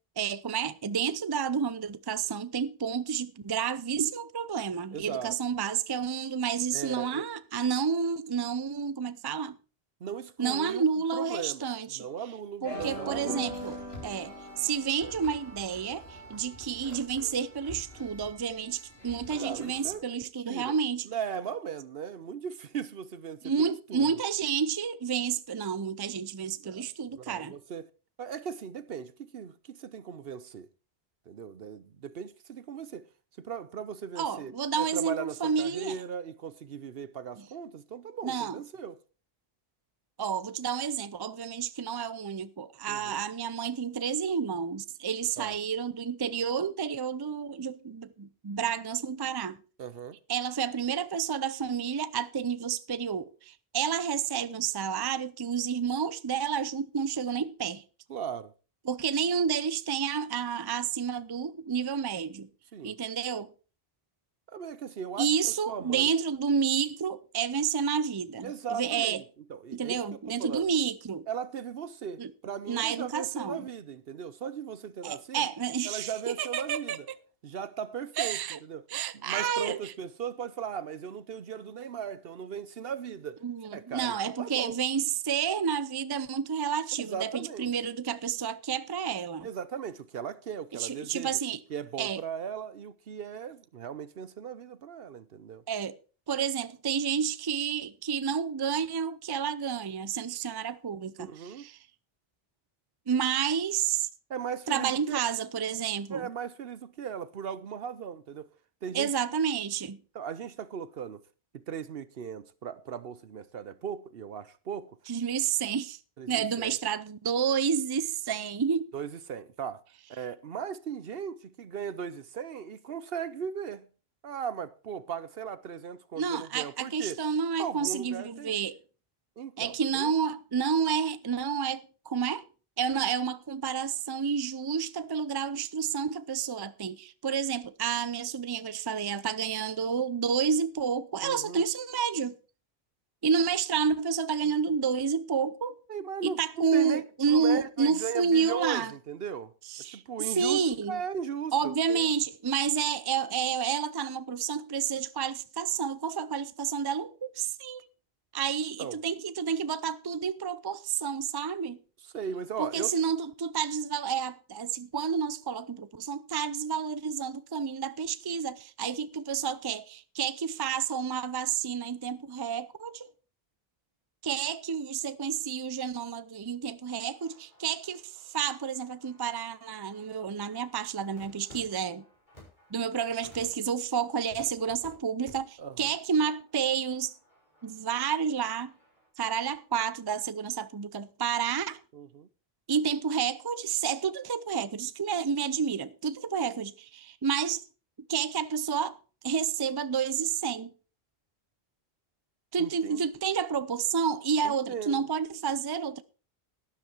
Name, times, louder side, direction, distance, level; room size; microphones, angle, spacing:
voice 1, 0.2-9.6 10.4-12.1 12.6-13.8 14.0-21.1 23.4-27.5 34.2-36.0 38.2-38.6 40.2-49.6 50.3-57.8 58.9-62.5 62.8-63.5 65.2-69.2 69.7-71.3 72.2-72.3 72.7-73.6 75.0-77.2 78.2-78.6 78.9-79.9 83.4-89.5 90.7-91.6 92.0-92.2 95.7-96.0 96.3-101.8 103.1-104.1 104.7-106.3 108.9-110.0 115.1-116.0 116.3-118.9 126.2-128.8 129.6-132.4 132.8-142.3 143.2-145.7 146.2-148.9 149.7-151.0 151.5-157.9 158.3-161.8 162.6-173.1 174.2-182.0 182.7-187.1 187.6-188.7 189.2-191.8 192.7-197.6 198.1-198.9 199.2-200.7 202.5-206.0, right 7 dB, 30° right, 0.5 m, -30 dB
voice 2, 4.9-5.4 6.7-7.2 10.0-10.8 11.1-13.5 19.4-20.7 21.1-24.1 26.6-26.8 27.2-27.9 28.2-30.7 31.3-33.1 33.4-39.0 42.9-43.3 45.4-45.5 49.8-50.2 58.1-58.5 62.7-62.9 64.5-66.1 68.4-69.2 69.5-70.7 71.3-75.5 75.8-77.1 77.4-78.9 79.1-83.4 83.7-84.8 87.0-87.7 89.4-91.4 91.7-95.6 101.2-101.7 104.3-105.2 106.1-108.5 108.8-109.1 110.1-111.2 111.5-115.0 116.2-116.8 118.9-119.8 120.1-123.9 124.2-127.2 127.6-128.5 129.4-130.1 141.2-141.6 145.9-149.5 149.9-150.6 150.9-152.1 158.8-159.0 162.1-162.9 185.6-185.9 191.9-192.3 202.6-203.0 204.4-205.0, right 8 dB, 70° right, 1.0 m, -38 dB
sound 1, 12.6-20.0, equal, 90° left, 7.2 m, -42 dB
sound 2, 177.1-184.9 185.2-185.3 185.6-185.9 186.2-189.1, left 1 dB, 50° left, 6.5 m, -57 dB
12.0 x 10.5 x 4.5 m
omnidirectional pair, 1.0 m